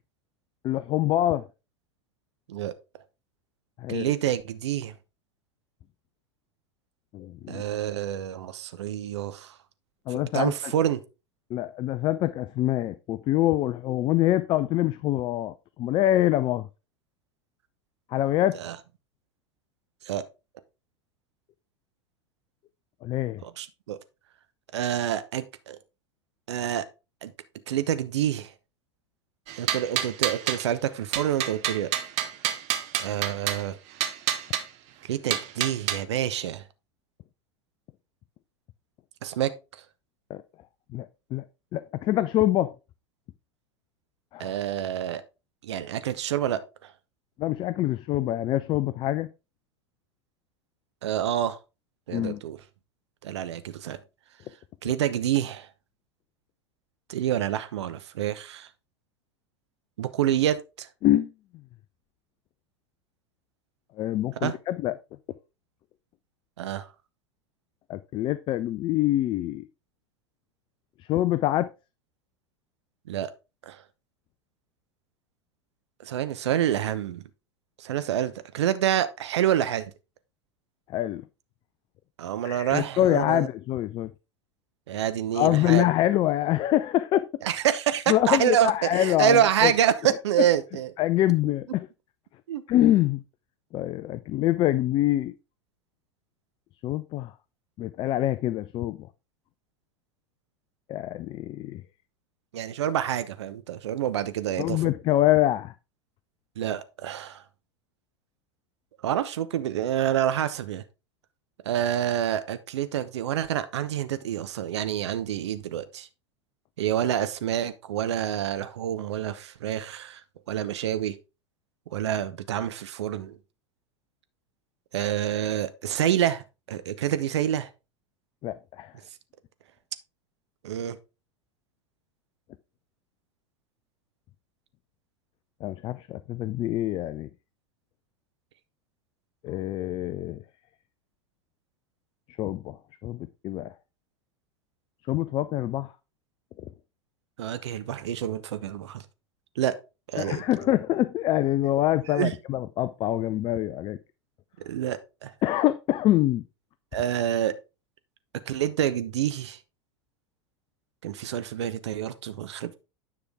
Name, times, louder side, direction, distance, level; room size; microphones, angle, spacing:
voice 1, 0.6-1.5 3.8-4.1 7.1-7.6 10.1-10.7 11.5-16.7 18.1-18.6 23.0-23.4 40.3-40.4 40.9-41.4 41.7-42.7 44.3-44.5 47.4-49.3 52.1-52.4 61.0-61.3 64.0-64.9 67.9-69.7 71.1-71.7 80.9-81.2 82.4-84.1 85.3-87.3 88.1-89.7 91.0-91.9 92.7-93.2 93.7-95.3 96.8-97.3 97.8-99.1 100.9-101.8 104.6-105.7 128.4-128.9 135.6-137.3 139.4-140.4 142.4-142.8 143.0-143.7 145.1-145.9 150.2-154.0 155.4-156.4, left 14 dB, 30° left, 0.5 m, -25 dB
voice 2, 3.9-4.9 7.5-9.5 10.1-11.0 18.6-18.8 20.1-20.2 23.4-24.0 24.7-25.8 26.5-26.8 27.2-27.3 27.7-28.5 29.6-31.9 33.0-33.8 35.0-36.6 39.2-39.5 44.4-45.2 45.6-46.6 51.0-51.6 52.1-52.6 53.2-54.0 54.8-55.7 57.1-58.7 60.0-60.9 64.4-64.5 66.6-66.9 73.1-73.3 73.7-73.8 76.0-77.2 77.8-79.9 82.2-83.5 84.9-85.9 87.4-90.9 92.5-92.6 102.5-104.8 106.6-107.4 109.0-110.8 111.6-116.1 116.8-120.2 120.5-121.2 121.9-123.4 124.9-127.7 130.6-131.0 147.4-149.0 149.6-149.7 150.1-150.4 152.1-152.3 154.7-155.3 156.9-157.5 158.5-159.6 161.0-162.7, right 10 dB, 65° right, 0.9 m, -27 dB
sound 1, 29.5-30.7 31.1-33.6 34.0-34.6 35.3-36.0, right 11 dB, 45° right, 1.2 m, -28 dB
9.9 x 6.0 x 3.5 m
figure-of-eight pair, 85°, 16 cm